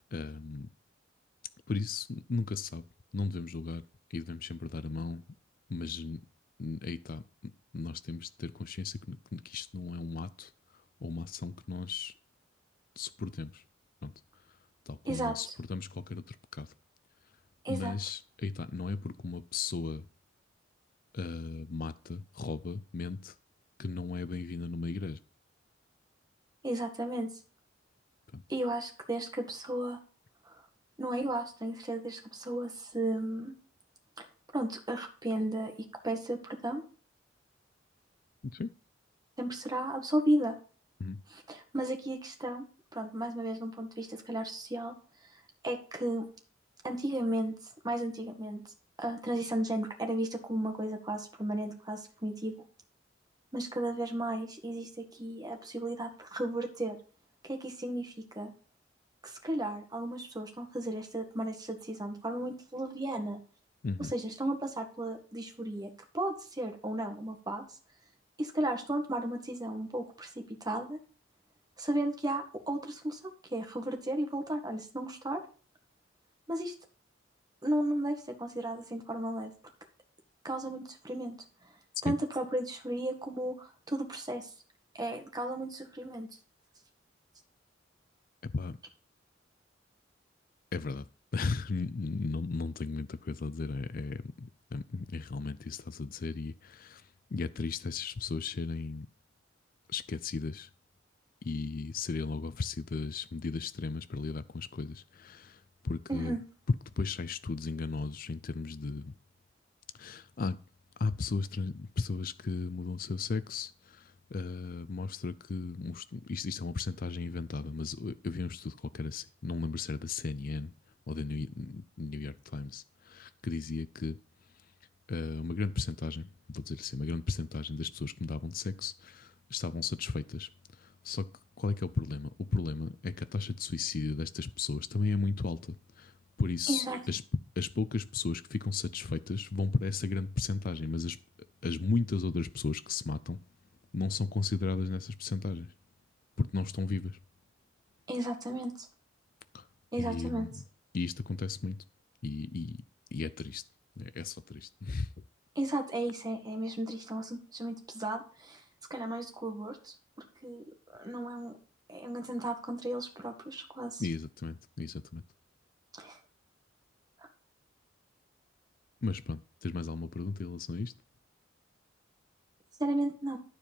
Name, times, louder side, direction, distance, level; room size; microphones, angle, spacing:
voice 1, 0.1-0.7 1.7-2.8 3.1-3.8 4.1-5.2 5.7-6.2 6.6-10.5 11.0-12.1 13.0-13.6 14.0-14.1 14.9-16.7 17.7-20.1 21.1-23.3 23.8-25.2 28.3-28.4 38.5-38.7 41.0-41.2 63.8-64.1 82.0-82.1 88.4-88.8 90.7-91.1 91.3-99.1 99.9-100.7 101.4-106.4 106.7-109.1 109.9-110.6 111.0-120.7 121.1-124.2 125.1-131.3 131.6-137.2 137.6-141.2 141.6-143.4 143.9-145.7 146.4-147.2 149.5-149.7 150.0-150.5 150.9-151.8 152.2-152.8 153.1-153.6 154.0-155.1 164.0-165.2 169.0-170.9, left 4 dB, 50° left, 0.5 m, -35 dB
voice 2, 15.1-15.5 17.6-17.9 26.6-27.3 28.5-30.0 30.4-30.5 31.0-33.5 34.2-34.3 34.5-36.8 39.4-40.5 41.3-42.6 42.9-44.9 45.6-46.2 46.8-47.5 47.8-48.6 49.0-52.5 53.5-56.9 57.4-58.5 59.2-63.4 64.1-67.6 68.4-71.0 71.8-75.4 76.5-76.7 77.6-79.5 80.4-81.3 82.0-84.5 84.9-86.3 106.1-106.4 136.7-137.0 148.1-148.9 149.9-150.5 155.5-158.6 158.9-159.9 160.4-160.6 161.0-161.6 161.9-164.0 165.9-166.2 172.8-173.4, right 1 dB, 20° right, 1.8 m, -34 dB
12.5 x 4.6 x 7.1 m
head